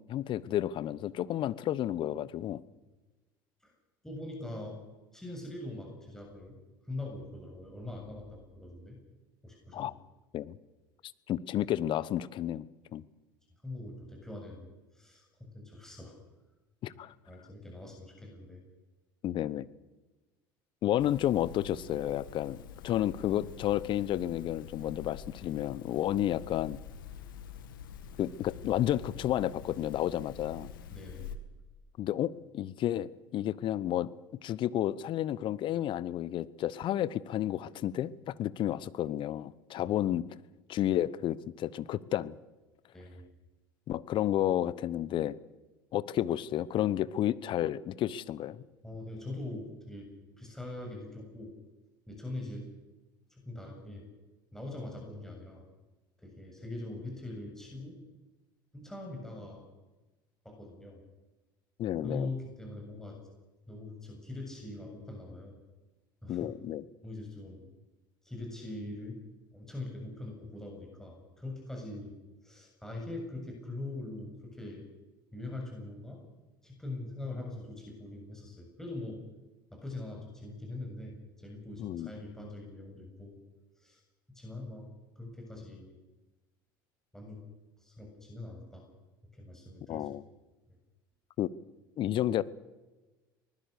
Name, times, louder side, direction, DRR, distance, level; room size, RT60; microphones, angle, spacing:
voice 1, 0.1-2.6 9.7-9.9 10.3-10.6 11.3-12.6 12.9-13.0 16.8-17.1 19.2-19.7 20.8-22.6 22.8-26.8 28.2-30.7 32.0-34.1 34.4-40.3 40.7-42.3 43.9-45.4 45.9-48.6 61.8-62.3 66.3-66.8 81.8-82.1 89.9-90.2 91.4-91.5 92.0-92.4, left 12 dB, 50° left, 18 dB, 1.0 m, -31 dB
voice 2, 4.0-4.8 5.1-6.5 6.8-9.0 9.4-9.9 13.6-14.7 14.9-16.2 17.3-18.6 30.9-31.3 39.8-40.0 42.9-43.3 48.8-51.5 52.1-52.7 53.3-54.1 54.5-55.6 56.2-58.0 58.7-59.6 60.4-61.0 62.0-63.2 63.7-65.6 66.2-66.5 67.0-67.6 68.2-69.2 69.5-72.1 72.4-74.8 75.3-76.2 76.6-79.2 79.7-83.4 83.8-84.0 84.3-84.9 85.2-86.0 87.1-87.4 87.8-88.9 89.3-90.1 90.7-90.8, left 2 dB, 5° left, 0 dB, 7.5 m, -42 dB
sound 1, 21.0-31.4, left 8 dB, 75° left, 1.9 m, -46 dB
24.0 x 20.0 x 6.7 m, 1.1 s
hypercardioid pair, 70°, 11 cm